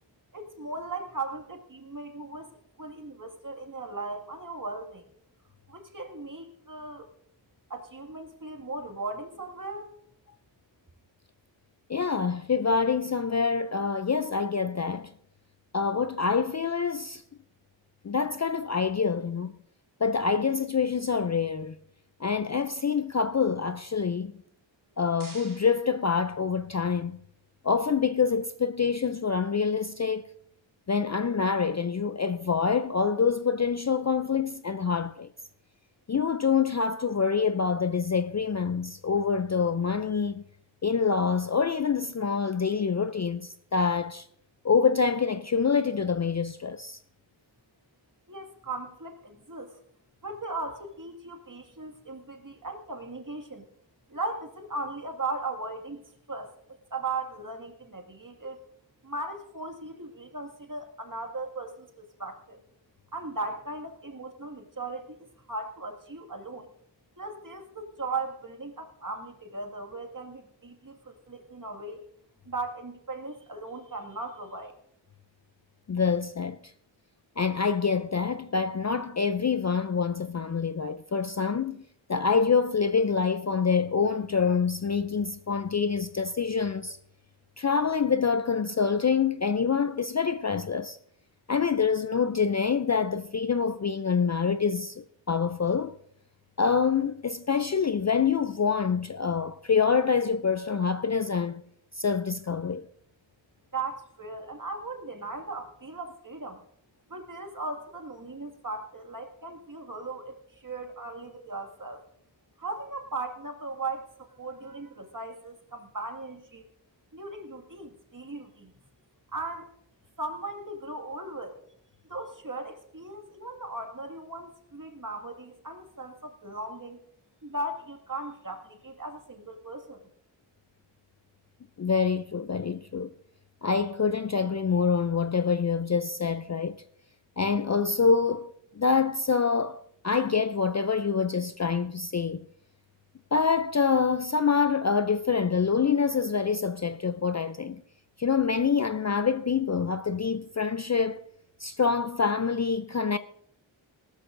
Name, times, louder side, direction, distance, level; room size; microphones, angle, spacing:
voice 1, 0.3-2.5 2.8-5.0 5.7-7.1 7.7-9.9 48.3-49.8 50.2-53.7 54.1-56.0 56.3-56.5 56.9-58.6 59.0-62.6 63.1-66.7 67.2-72.0 72.5-74.7 103.7-106.6 107.1-112.0 112.6-116.7 117.1-118.7 119.3-119.7 120.2-121.6 122.1-127.0 127.4-130.0, right 3 dB, 40° right, 2.0 m, -37 dB
voice 2, 11.9-15.1 15.7-17.2 18.0-19.6 20.0-21.8 22.2-24.4 25.0-27.3 27.6-30.3 30.9-35.3 36.1-40.5 40.8-44.3 44.6-47.0 75.9-76.6 77.4-81.8 82.1-87.0 87.6-91.0 91.5-96.0 96.6-101.6 101.9-102.9 131.8-133.1 133.6-136.8 137.4-138.5 138.8-142.5 143.3-147.8 148.2-151.2 151.6-153.2, left 5 dB, 40° left, 0.4 m, -26 dB
sound 1, 24.7-26.9, right 4 dB, 90° right, 2.0 m, -52 dB
19.0 x 13.0 x 2.5 m
wide cardioid pair, 65°, 46 cm